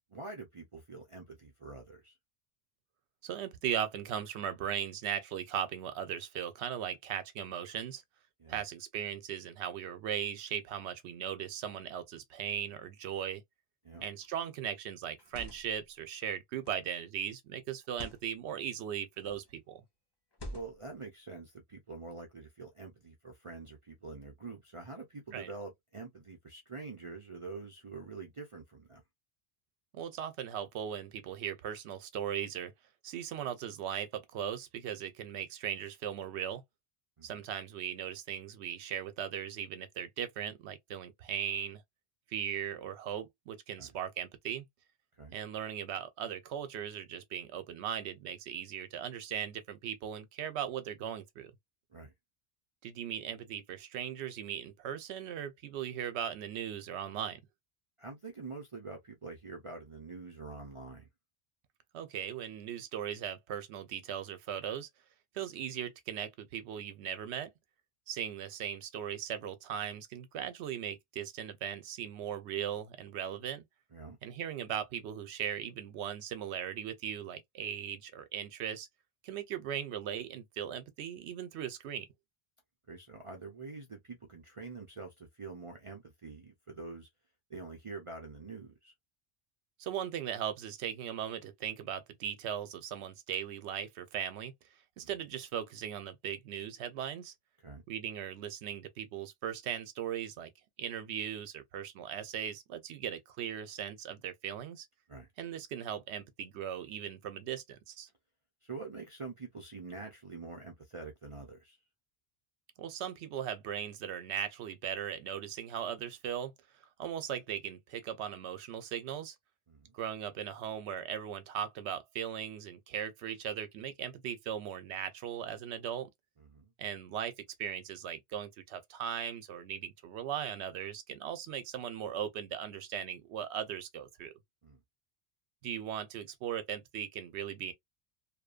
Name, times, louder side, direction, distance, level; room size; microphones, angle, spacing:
voice 1, 0.1-2.2 8.4-8.6 13.8-14.0 20.5-29.0 37.2-37.3 43.8-43.9 45.2-45.4 51.9-52.1 58.0-61.1 73.9-74.2 82.9-87.1 87.5-88.9 95.0-95.1 97.6-97.8 105.1-105.3 108.6-111.8 119.7-119.9 126.4-126.7 134.6-134.8, right 4 dB, 40° right, 0.5 m, -46 dB
voice 2, 3.2-8.0 8.5-13.4 14.0-19.8 25.3-25.5 29.9-32.7 33.0-36.6 37.2-41.8 42.3-44.7 45.3-51.5 52.8-57.4 61.9-64.9 65.3-67.5 68.1-73.6 74.2-78.9 79.2-82.1 89.8-94.5 95.0-97.3 97.9-100.5 100.8-104.9 105.4-108.1 112.8-116.5 117.0-119.3 119.9-126.1 126.8-127.3 127.6-134.3 135.6-137.7, right 9 dB, 85° right, 0.8 m, -38 dB
sound 1, 13.9-14.3 15.1-15.8 16.6-17.0 17.8-18.3 19.2-19.5 20.3-20.9, equal, 35° left, 0.4 m, -47 dB
2.7 x 2.1 x 2.3 m
omnidirectional pair, 1.1 m